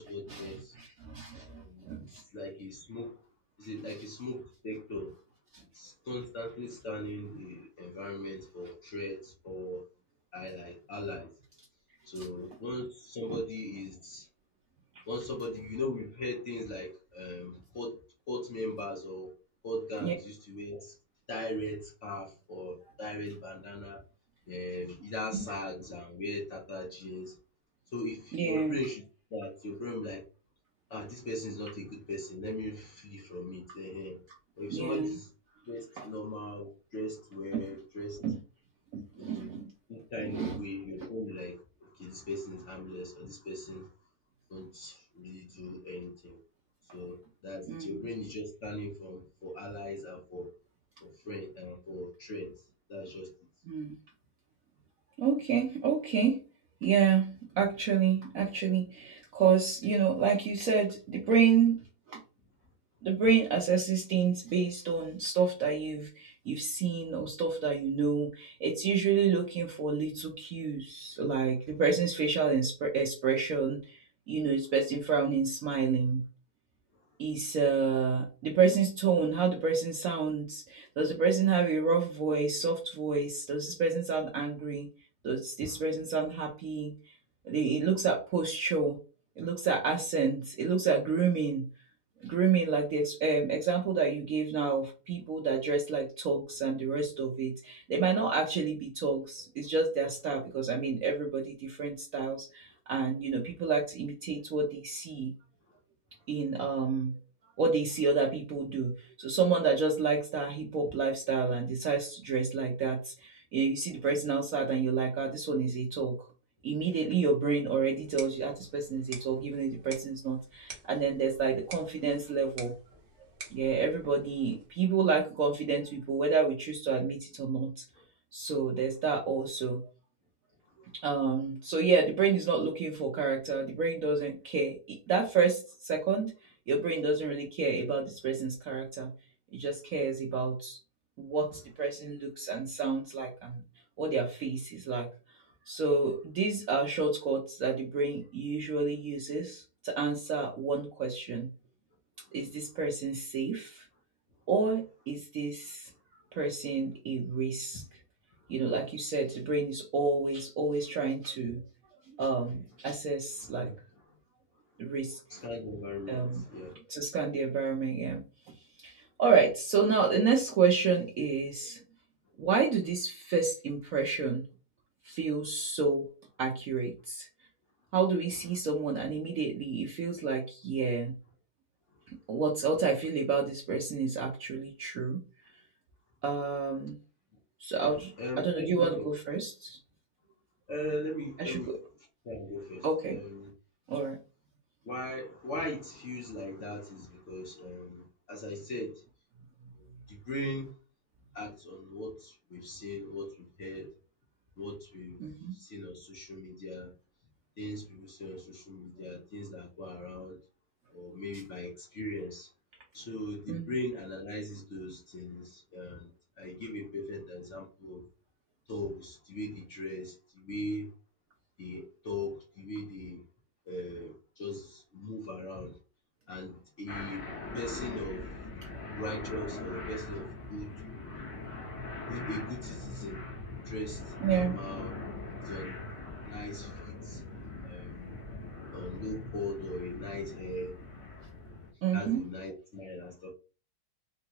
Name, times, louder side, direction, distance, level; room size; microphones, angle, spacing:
voice 1, 0.0-0.7 1.5-3.2 3.6-5.2 5.7-9.8 10.3-11.3 12.0-14.3 15.1-18.0 18.3-19.3 19.6-21.0 21.3-24.0 24.5-27.4 27.9-29.0 29.3-30.2 30.9-34.2 34.6-35.3 35.7-38.2 39.2-39.5 39.9-43.9 44.5-46.4 46.9-50.5 51.0-53.3 85.6-85.8 105.7-105.8 152.2-152.4 163.4-164.1 165.3-166.8 188.2-189.0 190.7-191.8 192.2-193.5 194.8-199.0 199.8-200.7 201.3-203.9 204.6-205.2 205.5-206.9 207.6-210.4 210.9-212.5 212.9-216.1 216.4-218.0 218.7-220.9 221.6-223.2 223.7-225.8 226.3-227.3 227.5-228.2 229.0-230.8 232.1-233.2 233.5-234.9 235.4-235.8 236.2-237.2 237.6-238.2 238.7-240.7 241.2-241.5 241.9-243.3, left 1 dB, 55° left, 0.9 m, -40 dB
voice 2, 0.8-2.2 5.5-5.6 20.0-20.1 25.3-25.4 28.3-28.8 34.7-35.1 36.0-36.1 37.5-37.6 38.2-38.3 38.9-39.7 40.2-40.6 47.7-48.0 53.7-53.9 55.2-56.4 56.8-61.8 62.1-62.2 63.0-74.0 74.3-76.2 77.2-84.9 85.2-86.9 87.4-89.0 89.4-91.7 92.2-105.3 106.3-107.1 107.6-108.9 109.2-116.2 116.6-122.7 123.5-127.8 128.3-129.8 131.0-136.3 136.7-139.1 139.5-140.8 141.2-143.6 144.0-145.1 145.7-151.5 152.3-153.9 154.5-155.9 156.3-157.8 158.5-161.6 162.2-163.7 164.8-165.2 166.1-166.4 166.9-168.2 168.8-171.8 172.4-174.4 175.0-176.1 176.4-177.3 177.9-181.1 182.1-185.2 186.2-187.0 187.6-189.8 191.4-191.8 192.8-193.2 193.9-194.2 205.2-205.6 213.5-213.7 234.2-234.6 241.8-242.2, right 5 dB, 70° right, 0.8 m, -29 dB
sound 1, 117.9-124.8, right 4 dB, 45° right, 1.0 m, -49 dB
sound 2, 226.9-241.7, left 3 dB, 35° left, 0.5 m, -42 dB
3.8 x 2.2 x 2.8 m
omnidirectional pair, 2.0 m